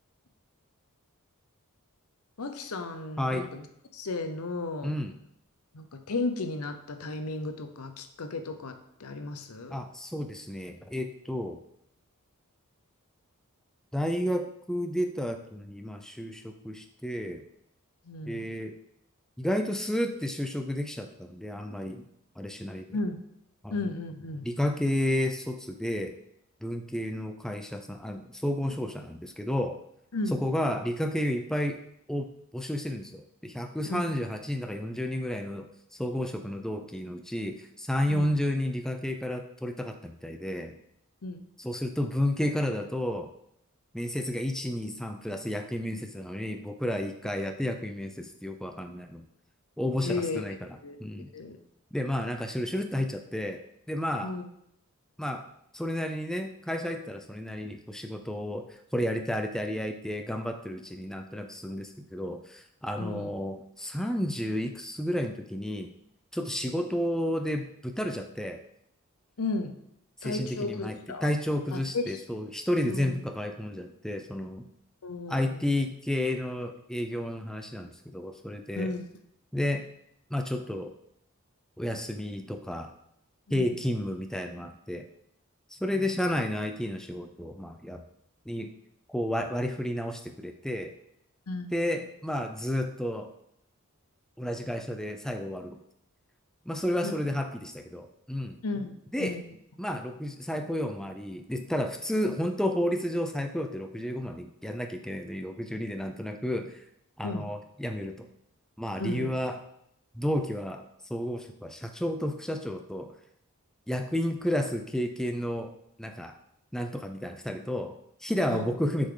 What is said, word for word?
マキさん、なんかはい。人生の、うん。なんか転機になったタイミングとか、きっかけとかってあります？あ、そうですね。えっと、大学出た後に、まあ、就職して、うん。で、意外とスーって就職できちゃったんで、あんまり、あれしないで。うん。うん。うあの、ん。理科系卒で、文系の会社さん、あ、総合商社なんですけど、そこうん。が理科系をいっぱいを募集してるんですよ。で、うん。ひゃくさんじゅうはちにんだかよんじゅうにんぐらいの総合職の同期のうち、さん、うん。よんじゅうにん理科系から取りたかったみたいで、うん。そうすると文系からだと、面接がいち、に、さんプラス役員面接なのに、僕らいっかいやって役員面接ってよくわかんないの。応募者が少ないから。うん。えで、まあなんかシュルシュルって入っちゃって、で、ー、うまあ、ん。まあ、それなりにね、会社行ったらそれなりにこう仕事を、これやりたい、あれやりやいて、頑張ってるうちになんとなく進んですけど、あうん。の、さんじゅういくつぐらいの時に、ちょっと仕事でぶったれちゃって、うん。精神的体調崩に参って、体した。調をあ、崩して、そう、一人で全部うん。抱え込んじゃって、その、うん。アイティー 系の営業の話なんですけど、それで、うん。で、まあちょっと、お休みとか、経勤務みたいなのがあって、それで社内の アイティー の仕事を、まあ、や、に、こう割割り振り直してくれて、うん。で、まあ、ずっと同じ会社で最後終わる。まあ、それはそれでハッピーでしたけど、うん。うん。うん。で、まあ、ろくじゅう再雇用もあり、で、ただ普通、本当法律上再雇用ってろくじゅうごまでやんなきゃいけないのに、ろくじゅうにでなんとなく、あうん。の、辞めると。まあ、理由うん。は、同期は、総合職は社長と副社長と、役員クラス経験の、なんか、なんとかみたいな二人と、平は僕含め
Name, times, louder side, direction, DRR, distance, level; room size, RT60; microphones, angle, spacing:
voice 1, 2.4-3.7 3.9-4.9 5.7-9.8 18.0-18.4 22.9-23.2 23.7-24.5 30.1-30.3 33.9-34.0 38.1-38.3 41.2-41.4 50.0-50.4 50.8-51.0 51.3-51.6 54.2-54.4 63.0-63.3 66.5-66.7 69.4-69.7 70.2-71.3 71.7-72.2 72.9-73.2 75.0-75.7 78.8-79.1 83.5-83.8 91.5-91.7 97.0-97.1 98.6-99.4 107.2-107.4 109.0-109.3 118.5-118.7, left 3 dB, 75° left, 8 dB, 0.8 m, -34 dB
voice 2, 3.2-3.5 4.8-5.1 9.7-11.6 13.9-17.4 18.3-18.7 19.4-22.0 22.4-23.0 23.6-23.8 24.4-26.1 26.6-29.8 30.3-31.8 32.1-35.7 36.0-40.8 41.6-43.3 43.9-49.2 49.8-51.3 51.9-53.6 53.9-54.3 55.2-55.5 55.7-65.9 66.3-68.6 70.2-74.7 75.3-79.0 79.5-79.9 80.3-80.9 81.8-82.9 83.5-85.1 85.7-88.0 88.5-88.7 89.1-90.9 91.7-93.3 94.4-95.8 96.7-98.6 99.1-99.4 99.8-106.8 107.2-108.3 108.8-109.6 110.1-110.8 111.1-113.1 113.9-115.7 116.0-116.3 116.7-119.1, left 1 dB, 5° left, 5 dB, 0.4 m, -31 dB
6.9 x 5.2 x 3.8 m, 0.74 s
head